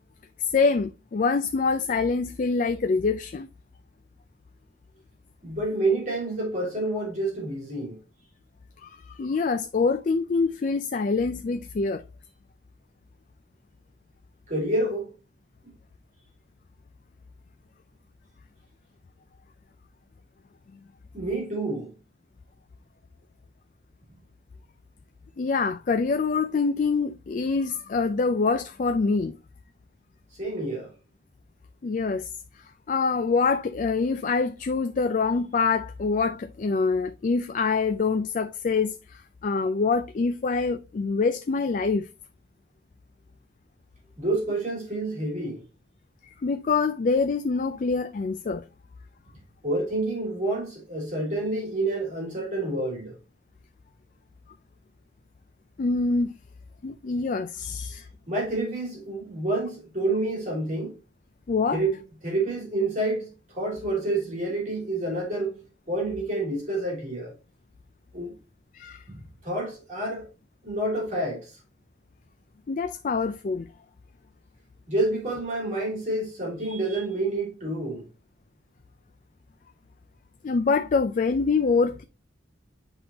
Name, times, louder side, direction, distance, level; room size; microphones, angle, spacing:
voice 1, 0.5-3.5 8.8-12.0 25.4-29.4 31.8-32.3 32.9-42.1 46.4-48.6 55.8-56.3 56.8-58.0 61.5-61.8 68.7-69.0 72.7-73.7 80.4-82.0, left 4 dB, 45° left, 0.4 m, -25 dB
voice 2, 5.4-8.0 14.5-15.1 21.1-21.9 30.4-30.9 44.2-45.6 49.6-53.1 58.3-61.0 61.7-62.0 62.2-65.6 65.9-67.3 68.1-68.3 69.1-70.3 70.6-71.5 74.9-78.0, right 2 dB, 40° right, 2.9 m, -28 dB
10.5 x 3.6 x 2.8 m
head